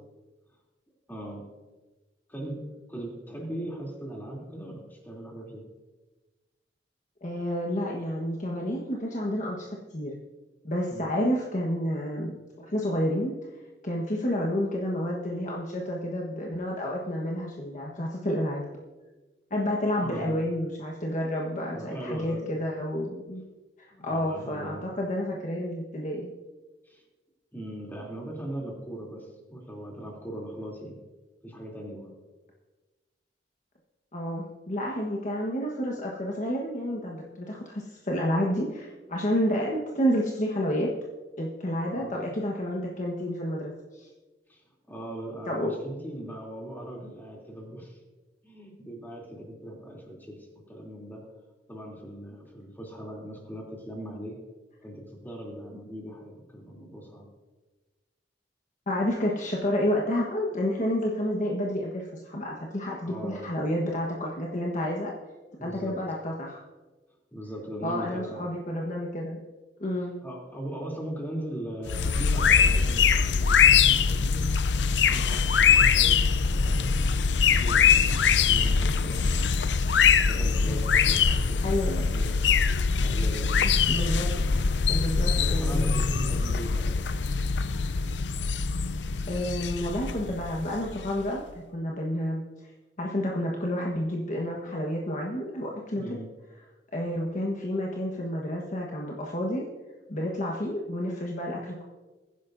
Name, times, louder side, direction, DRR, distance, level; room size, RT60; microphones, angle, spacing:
voice 1, 1.1-1.4 2.3-2.6 2.9-5.7 10.9-11.1 20.0-20.4 21.7-22.4 23.9-25.0 26.8-27.0 27.5-31.0 31.4-32.1 41.9-42.2 44.5-48.0 48.4-51.2 51.7-54.4 54.8-57.3 63.0-63.5 65.6-66.0 67.3-68.5 70.2-74.5 75.0-76.9 77.5-79.5 80.2-82.4 82.9-83.6 84.4-84.5 85.2-87.2 95.9-96.3, right 1 dB, 10° left, -2 dB, 3.1 m, -39 dB
voice 2, 7.2-10.1 10.6-12.3 12.6-13.4 13.8-18.6 19.5-23.4 23.8-26.3 34.1-40.9 41.4-44.1 45.4-45.7 58.9-65.1 65.6-66.6 67.8-69.4 69.8-70.1 81.6-82.1 83.9-84.3 84.9-85.9 89.3-92.4 93.0-96.0 96.9-99.6 100.1-101.8, equal, 45° left, -2 dB, 1.4 m, -30 dB
sound 1, 71.9-91.3, left 6 dB, 80° left, 0.6 m, -23 dB
21.5 x 10.5 x 2.7 m, 1.2 s
head